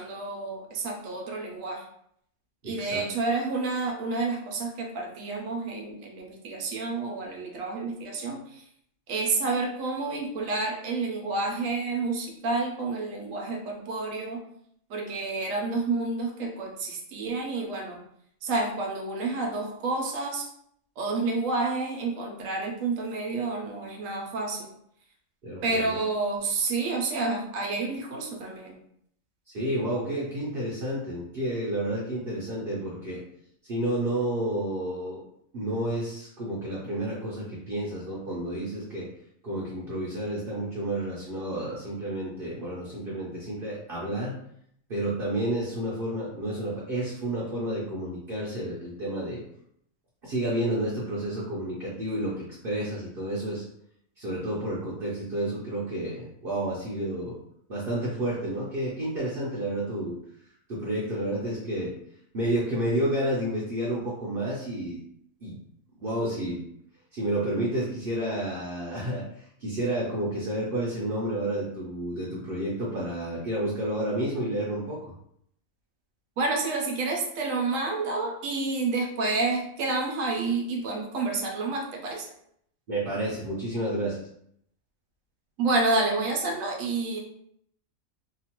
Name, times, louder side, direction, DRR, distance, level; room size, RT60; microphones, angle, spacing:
voice 1, 0.0-1.8 2.6-8.6 9.1-14.4 14.9-18.0 18.4-20.5 21.0-24.7 25.6-28.8 76.4-82.3 85.6-87.2, right 3 dB, 75° right, 1 dB, 1.0 m, -29 dB
voice 2, 2.6-3.0 25.4-26.0 29.5-33.2 33.6-35.2 35.5-39.1 39.4-44.3 44.9-49.4 50.2-53.6 54.2-57.4 57.7-60.2 60.7-61.9 62.3-65.0 65.4-65.6 66.0-66.6 67.1-69.2 69.6-75.0 82.9-84.3, right 1 dB, 50° right, -6 dB, 0.8 m, -30 dB
2.9 x 2.4 x 2.9 m, 0.70 s
omnidirectional pair, 1.4 m